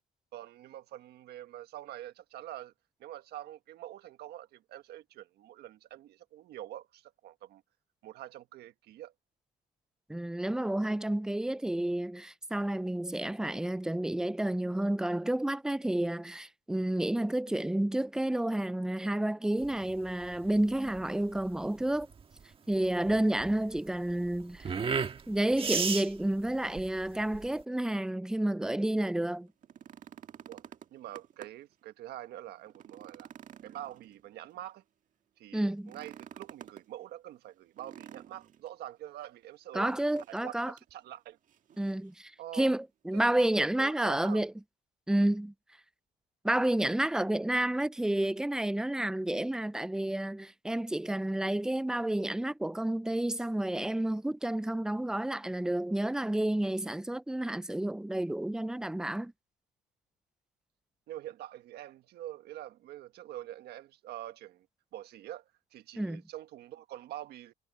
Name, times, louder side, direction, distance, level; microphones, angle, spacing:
voice 1, 0.3-2.7 3.0-7.6 8.0-9.1 30.5-30.6 30.9-33.3 33.6-34.8 35.4-39.9 40.3-41.4 42.4-42.8 43.1-43.4 43.8-44.4 61.1-64.7 64.9-67.5, right 13 dB, 75° right, 1.5 m, -45 dB
voice 2, 10.1-22.1 22.7-24.7 25.3-29.5 35.5-35.9 39.7-40.7 41.8-44.5 45.1-45.5 46.4-59.3 66.0-66.2, right 1 dB, 5° right, 0.3 m, -30 dB
sound 1, 19.6-27.6, right 5 dB, 30° right, 1.6 m, -36 dB
sound 2, 29.5-31.7 32.1-32.2 32.7-34.6 35.8-36.9 37.8-38.7 39.8-40.5 40.8-40.9 41.5-42.1 43.2-43.3, right 9 dB, 50° right, 1.7 m, -50 dB
cardioid pair, 110°, 17 cm